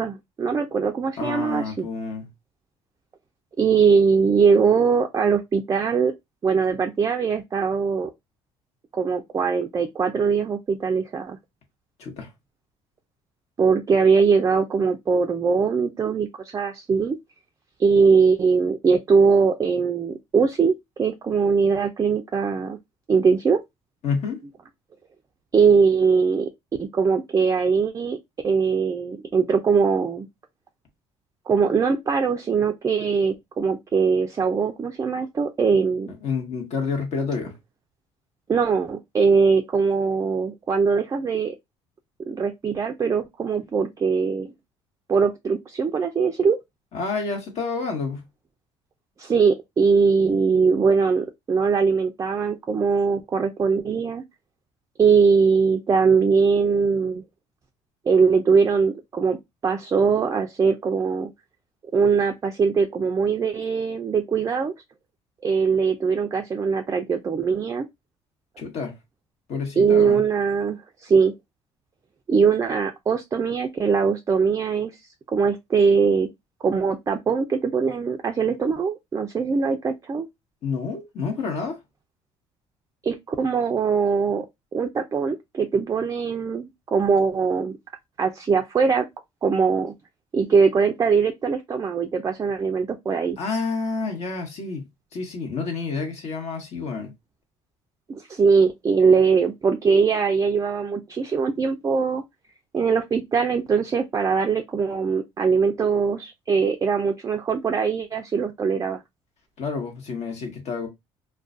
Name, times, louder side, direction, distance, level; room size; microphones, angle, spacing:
voice 1, 0.0-1.9 3.6-6.1 6.4-8.1 8.9-11.4 13.6-17.2 17.8-22.8 23.1-23.6 25.5-26.5 26.8-28.2 28.4-30.3 31.5-36.1 38.5-41.5 42.3-44.5 45.1-46.6 49.2-54.2 55.0-57.2 58.1-59.4 59.6-61.3 61.9-64.7 65.4-67.9 69.8-71.3 72.3-74.9 75.3-76.3 76.6-80.3 83.0-84.5 84.7-87.8 88.2-89.1 89.4-89.9 90.3-93.4 98.1-102.2 102.7-109.0, right 5 dB, 25° right, 0.3 m, -21 dB
voice 2, 1.2-2.3 12.0-12.3 24.0-24.4 36.2-37.5 46.9-48.2 68.6-68.9 69.5-70.2 80.6-81.8 93.4-94.8 95.1-97.1 109.6-110.9, left 4 dB, 60° left, 1.0 m, -29 dB
2.3 x 2.2 x 2.4 m
supercardioid pair, 80°, 13 cm